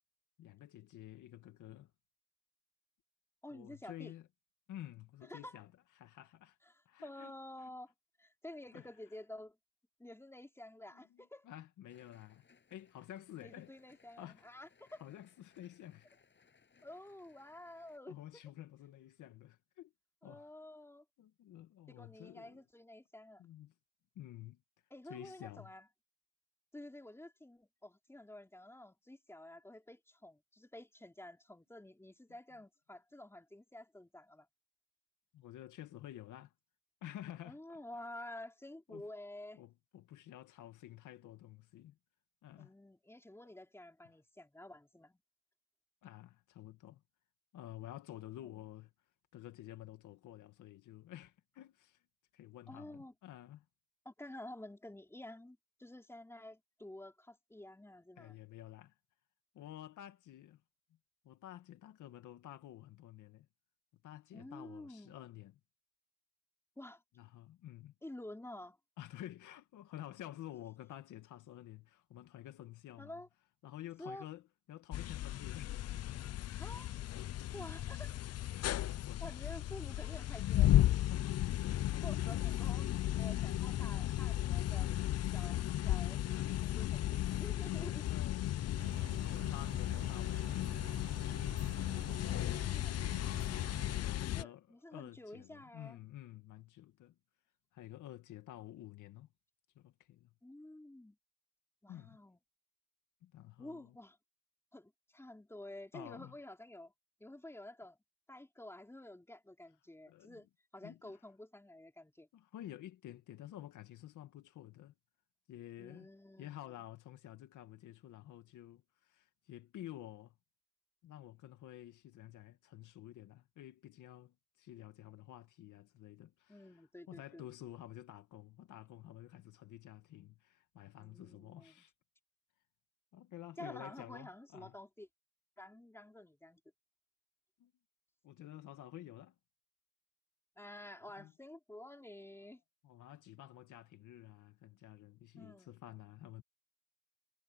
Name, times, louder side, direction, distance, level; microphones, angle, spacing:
voice 1, 0.4-1.9 3.5-4.3 4.7-5.7 6.0-6.6 6.9-7.4 8.7-8.8 10.9-12.5 12.7-13.7 14.2-14.4 15.0-16.1 18.1-19.9 20.2-20.5 21.2-22.6 23.4-23.7 24.2-24.6 25.1-25.7 35.3-36.5 37.0-37.8 38.9-39.1 39.6-42.0 42.4-42.7 46.0-47.0 47.5-48.9 49.3-52.0 52.3-53.7 58.2-58.9 59.5-60.6 61.2-63.5 64.0-65.5 67.2-67.9 69.0-73.2 73.6-74.4 74.7-75.7 77.6-78.0 78.5-79.4 80.9-81.3 81.8-82.4 87.6-88.5 89.1-90.9 93.8-97.2 97.7-99.3 99.8-100.3 101.9-102.2 103.2-104.0 105.9-106.4 110.1-110.4 110.8-111.2 112.3-114.9 115.5-116.1 116.4-120.4 121.0-126.7 127.1-131.9 133.1-134.7 137.6-137.7 138.2-139.4 141.2-141.3 142.8-146.4, left 13 dB, 80° left, 2.2 m, -51 dB
voice 2, 3.4-4.1 5.2-5.6 6.7-7.9 8.2-9.6 10.0-11.5 13.4-15.0 16.8-18.4 20.2-21.0 21.9-23.4 24.9-25.9 26.7-34.5 37.5-39.6 42.6-45.2 48.4-48.7 52.7-53.1 54.0-58.4 64.3-65.2 66.8-67.0 68.0-68.8 73.0-73.3 74.0-74.3 76.6-77.0 77.5-78.5 79.2-80.7 82.0-88.1 89.0-89.1 92.1-93.0 94.2-96.0 100.4-101.2 101.8-102.4 103.6-104.2 104.7-106.9 107.2-108.0 108.3-110.5 110.7-112.3 115.8-116.7 126.5-127.4 130.9-131.9 133.6-135.1 135.6-136.6 140.6-142.6 145.4-145.7, left 1 dB, 10° left, 4.5 m, -51 dB
Rain, 11.9-18.0, left 5 dB, 40° left, 7.3 m, -69 dB
sound 1, 74.9-94.4, left 13 dB, 55° left, 0.6 m, -35 dB
sound 2, 88.8-94.0, right 11 dB, 45° right, 0.5 m, -52 dB
cardioid pair, 90°, 30 cm